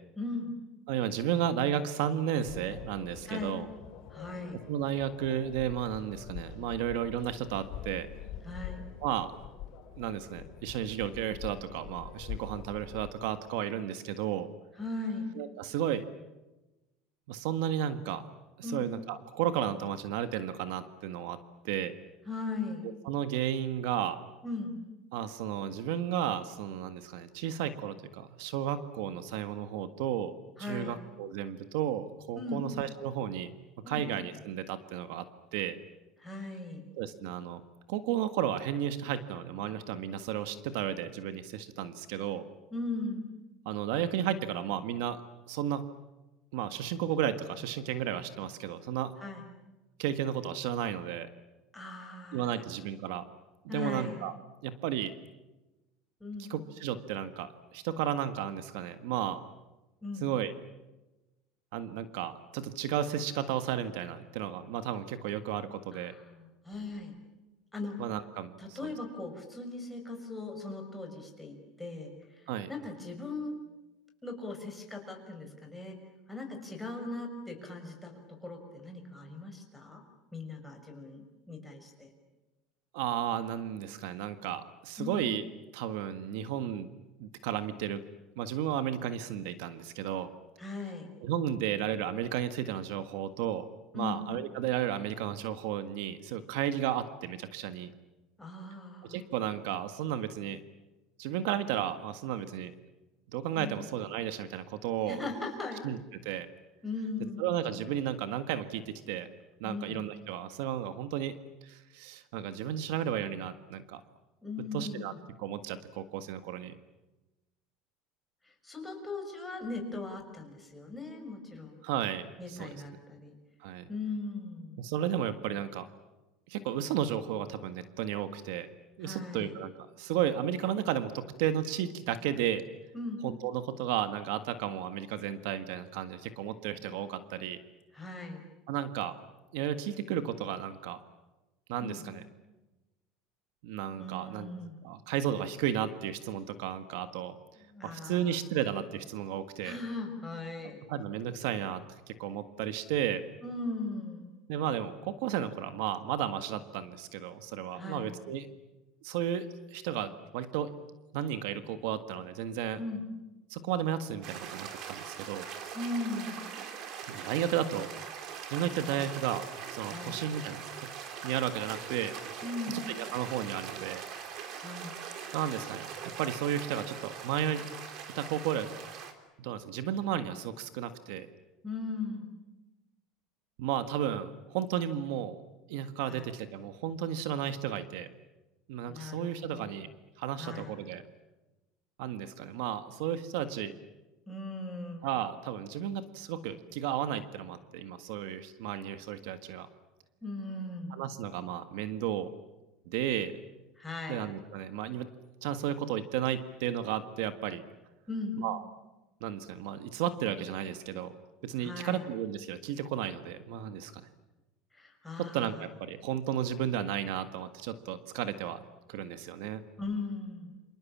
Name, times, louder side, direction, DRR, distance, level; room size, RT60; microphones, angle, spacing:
voice 1, 0.2-0.5 3.3-3.6 4.1-4.6 8.4-8.8 14.8-15.3 18.6-18.9 22.3-22.8 24.4-24.7 30.6-31.0 32.4-32.6 33.8-34.0 36.2-36.8 42.7-43.3 49.2-49.5 51.7-52.7 53.7-54.2 56.2-56.5 60.0-60.2 65.9-67.2 67.7-68.0 68.6-72.1 72.7-73.5 74.2-76.0 76.3-80.0 80.3-82.1 85.0-85.3 90.6-91.1 93.9-94.3 98.4-99.2 103.6-103.8 105.1-105.9 106.8-107.5 109.6-110.0 114.4-115.2 118.6-121.8 122.4-123.3 123.9-124.8 129.0-129.5 132.9-133.2 137.9-138.4 141.8-142.0 144.0-144.8 147.6-148.4 149.6-150.8 153.4-154.3 157.7-158.1 162.8-163.1 165.7-166.4 169.9-170.2 172.4-172.9 174.6-175.0 181.6-182.3 186.0-186.2 188.9-189.8 190.4-190.7 192.4-192.5 194.3-195.1 200.2-200.9 203.8-204.3 208.1-208.4 211.6-212.0 214.7-215.6 219.8-220.5, left 3 dB, 5° left, 2 dB, 6.0 m, -38 dB
voice 2, 0.9-3.7 4.7-8.1 9.0-9.3 10.0-14.5 15.3-16.0 17.3-18.2 18.6-21.4 21.6-21.9 22.8-24.2 25.1-30.3 30.6-33.5 33.9-35.2 35.5-35.8 37.0-37.6 37.9-42.4 43.6-45.2 45.5-45.8 46.5-49.1 50.0-51.3 52.3-53.2 53.6-54.3 54.6-55.1 56.5-59.4 60.2-60.5 61.7-66.1 68.0-68.9 72.5-72.7 82.9-85.4 85.7-86.9 87.2-88.0 88.4-90.3 91.2-93.7 93.9-97.9 99.1-100.6 101.2-102.7 103.3-105.3 105.8-106.0 106.2-106.5 107.4-109.3 109.6-111.4 111.6-114.0 114.7-115.1 115.4-116.7 121.8-122.8 123.6-123.9 124.8-125.9 126.5-128.7 129.0-129.7 130.0-132.6 133.2-137.6 138.7-139.2 139.5-141.0 141.7-142.2 143.6-144.5 144.8-147.3 147.8-149.8 150.9-153.2 154.5-158.5 159.0-160.7 161.1-162.8 163.5-165.5 167.1-167.9 168.5-169.4 169.7-170.9 171.2-172.1 172.7-174.0 175.3-175.9 176.2-177.7 178.1-178.7 179.4-181.3 183.6-185.4 185.7-188.1 188.7-189.9 190.2-191.0 192.0-193.8 195.0-199.7 200.9-202.3 202.9-203.3 204.1-205.1 205.4-207.6 208.4-208.6 209.2-211.1 211.4-214.1 215.2-218.6 218.9-219.6, right 10 dB, 80° right, 10 dB, 1.7 m, -33 dB
sound 1, 2.4-13.1, left 9 dB, 55° left, 6.3 m, -45 dB
sound 2, 164.2-179.1, right 7 dB, 50° right, 3.5 m, -42 dB
29.0 x 26.5 x 7.4 m, 1.0 s
cardioid pair, 140°, 0 cm